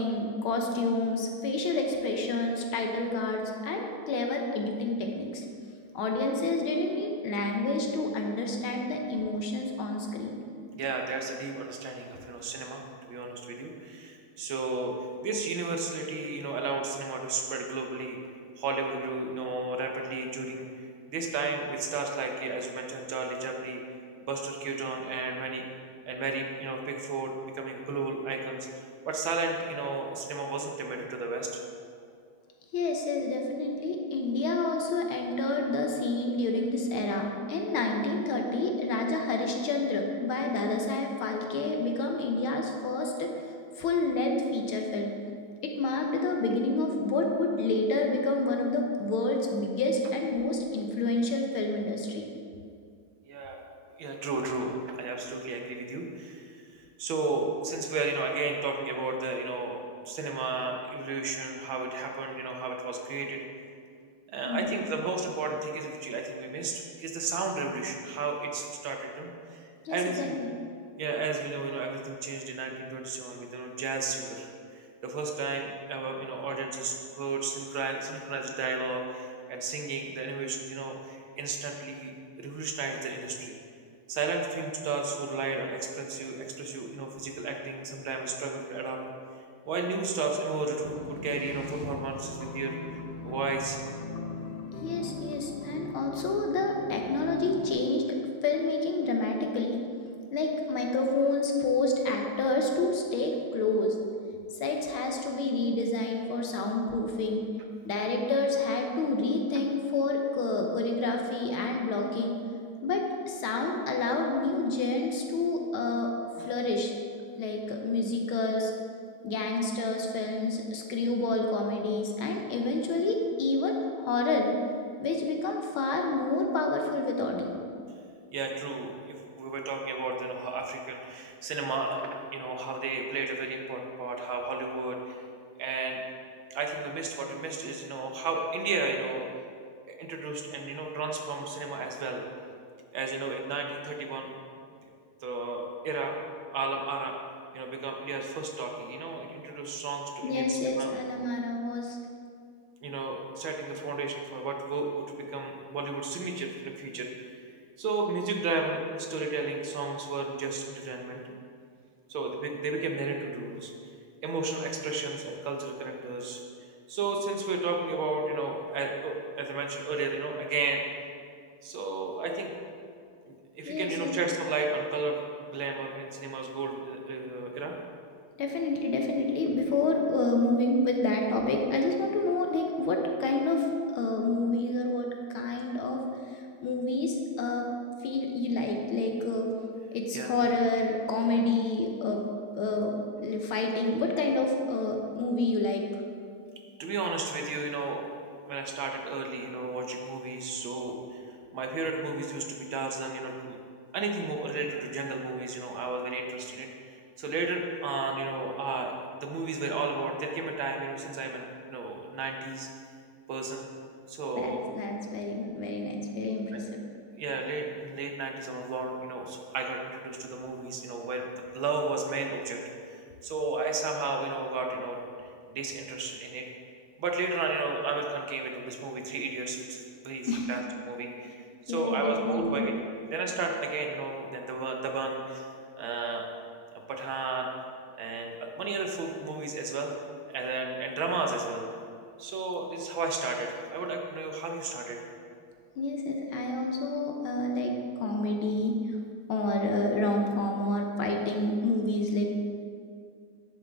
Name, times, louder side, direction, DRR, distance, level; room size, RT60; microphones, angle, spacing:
voice 1, 0.0-5.5 5.9-10.4 32.7-43.3 43.8-45.1 45.6-52.3 64.4-64.7 69.9-70.5 94.8-98.2 98.4-99.8 100.3-104.0 104.6-107.4 107.9-112.4 112.8-116.1 116.5-116.9 117.4-118.7 119.2-124.5 125.0-127.6 150.2-152.0 173.7-174.2 178.4-183.7 183.9-186.0 186.3-187.7 188.0-189.5 189.9-192.2 192.5-192.9 193.2-195.8 214.3-216.8 230.3-230.5 231.7-232.7 245.8-247.7 248.0-248.7 249.3-252.2, left 2 dB, 75° left, 3 dB, 1.7 m, -29 dB
voice 2, 10.8-18.2 18.6-23.8 24.2-25.6 26.1-28.7 29.1-31.6 53.3-53.6 54.0-63.4 64.3-70.4 71.0-83.5 84.1-89.0 89.7-93.8 116.3-116.5 128.3-135.2 135.6-136.0 136.5-139.3 139.9-142.2 142.9-144.3 145.2-146.2 146.5-147.2 147.5-150.9 152.8-157.4 157.8-161.2 162.1-163.7 164.2-166.4 166.9-170.8 171.6-172.6 173.2-175.2 175.5-177.8 190.1-190.3 196.8-198.1 198.4-203.6 203.9-208.9 209.2-212.7 213.3-213.6 214.1-214.6 216.5-216.6 217.2-221.2 221.5-222.6 222.9-226.5 227.0-231.4 231.7-232.7 233.1-235.5 235.8-236.2 236.9-237.5 238.0-240.0 240.3-241.6 242.2-245.0, right 3 dB, 75° right, 3 dB, 1.7 m, -33 dB
sound 1, 90.8-97.7, left 3 dB, 60° left, 1.4 m, -39 dB
10.0 x 7.3 x 3.5 m, 2.2 s
omnidirectional pair, 2.3 m